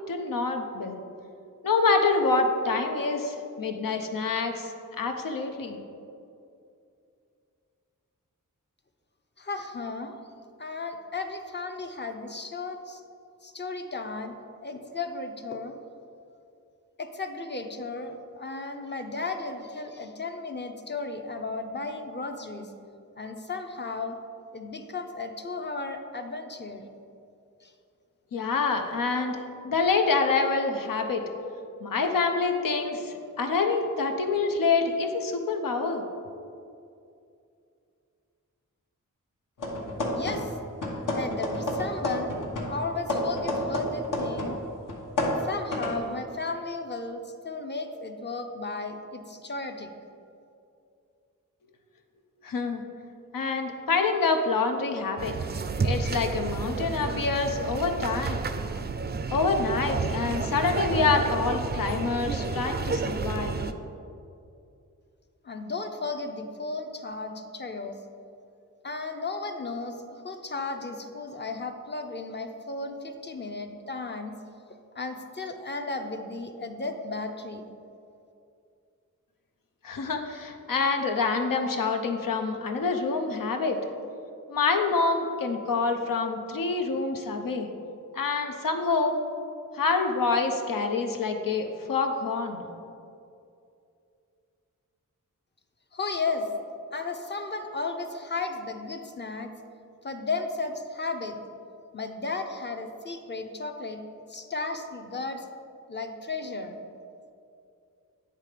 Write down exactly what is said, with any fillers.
to not bill. No matter what time is, midnight snacks, absolutely. Haha, and every family has this short story time exaggerator, exaggregator, and my dad will tell a ten minute story about buying groceries, and somehow it becomes a two hour adventure. Yeah, and the late arrival habit. My family thinks arriving thirty minutes late is a superpower. Yes, and the someone always forgets birthday thing. Somehow my family will still make it work by it's chaotic. And piling up laundry habit. It's like a mountain appears over time, overnight, and suddenly we are all climbers trying to survive. And don't forget the phone charge chaos. And no one knows who charges whose I have plugged in my phone fifty minute times and still end up with the a dead battery. And random shouting from another room habit. My mom can call from three rooms away, and somehow her voice carries like a foghorn. Oh yes, and someone always hides the good snacks for themselves habit. My dad had a secret chocolate stash he guards like treasure.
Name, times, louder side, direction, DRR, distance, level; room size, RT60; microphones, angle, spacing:
voice 1, 0.1-1.0 1.6-4.7 5.0-5.8 28.3-31.2 31.8-36.0 52.4-52.8 53.3-55.3 55.8-58.4 59.3-63.6 79.8-83.8 84.5-87.7 88.1-89.2 89.7-92.6, left 4 dB, 85° left, 5 dB, 0.7 m, -26 dB
voice 2, 9.4-10.2 10.6-13.0 13.4-14.4 14.6-15.7 17.0-22.7 23.2-24.2 24.5-26.9 27.6-27.7 40.1-40.5 41.1-44.6 45.4-49.9 65.4-68.0 68.8-74.4 75.0-77.6 95.9-96.5 96.9-99.5 100.0-101.4 101.9-104.0 104.3-105.5 105.9-106.8, left 3 dB, 35° left, 5 dB, 0.6 m, -34 dB
sound 1, 39.6-40.6 40.8-44.6 44.9-46.0, left 1 dB, 70° left, 1.1 m, -30 dB
sound 2, 55.2-63.7, right 4 dB, 30° right, 0.4 m, -31 dB
9.0 x 3.3 x 4.9 m, 2.5 s
wide cardioid pair, 70°, 33 cm